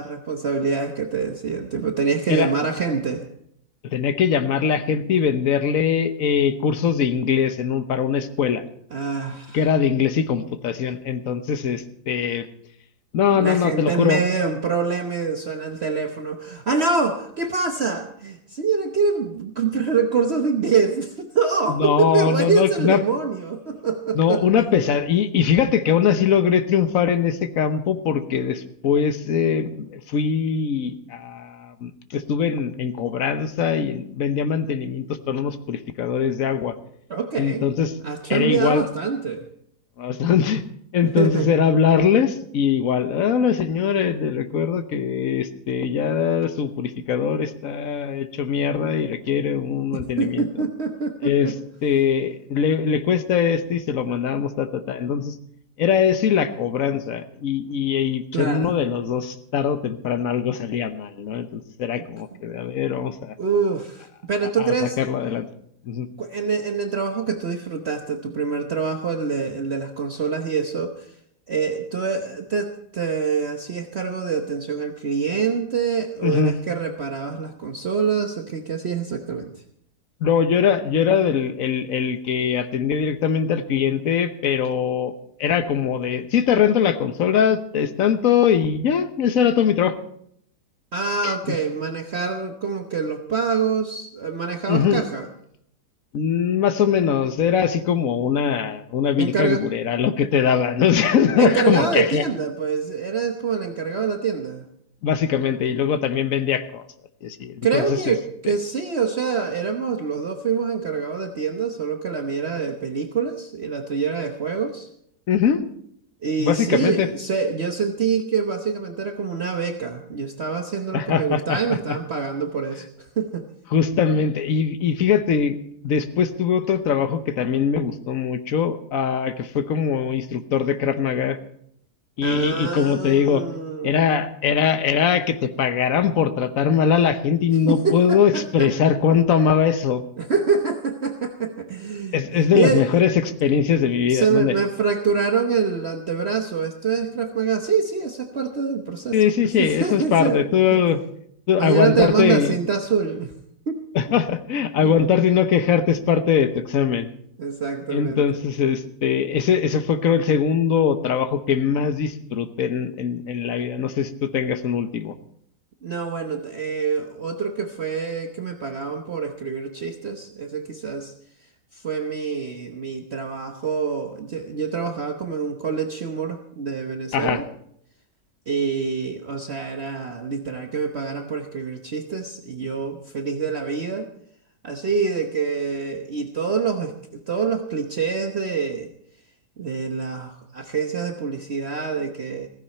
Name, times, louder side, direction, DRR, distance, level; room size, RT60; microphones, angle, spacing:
voice 1, 0.0-3.3 8.9-9.6 13.3-24.4 37.1-37.7 38.0-39.5 41.0-41.5 49.9-51.5 58.3-58.7 61.9-62.1 63.4-65.0 66.2-71.1 71.5-79.6 90.9-95.3 99.2-99.6 101.4-104.6 107.6-114.9 116.2-123.5 132.2-134.0 137.5-138.7 140.2-142.8 144.1-149.2 149.6-150.8 151.6-153.3 153.7-153.8 154.8-155.0 157.4-158.4 165.8-171.1 171.7-177.4 178.5-184.1 184.6-188.9 189.6-192.5, right 5 dB, 45° right, 5 dB, 1.1 m, -25 dB
voice 2, 3.9-8.6 9.5-12.5 13.1-14.2 21.7-23.0 24.1-36.7 37.4-38.0 38.3-38.8 40.0-40.6 40.9-50.5 51.2-51.5 51.8-55.3 55.8-63.3 64.6-65.5 65.9-66.1 76.2-76.6 80.2-85.1 85.4-90.0 91.2-91.6 94.7-95.0 96.1-102.2 105.0-106.8 107.2-108.1 115.3-115.6 116.4-117.1 120.9-121.8 123.7-125.6 125.8-131.4 132.2-133.5 133.8-140.0 142.1-144.5 149.1-151.0 151.5-152.5 153.9-157.1 157.9-165.1 177.1-177.4, left 7 dB, 60° left, 11 dB, 1.3 m, -21 dB
16.0 x 15.0 x 4.3 m, 0.69 s
omnidirectional pair, 1.7 m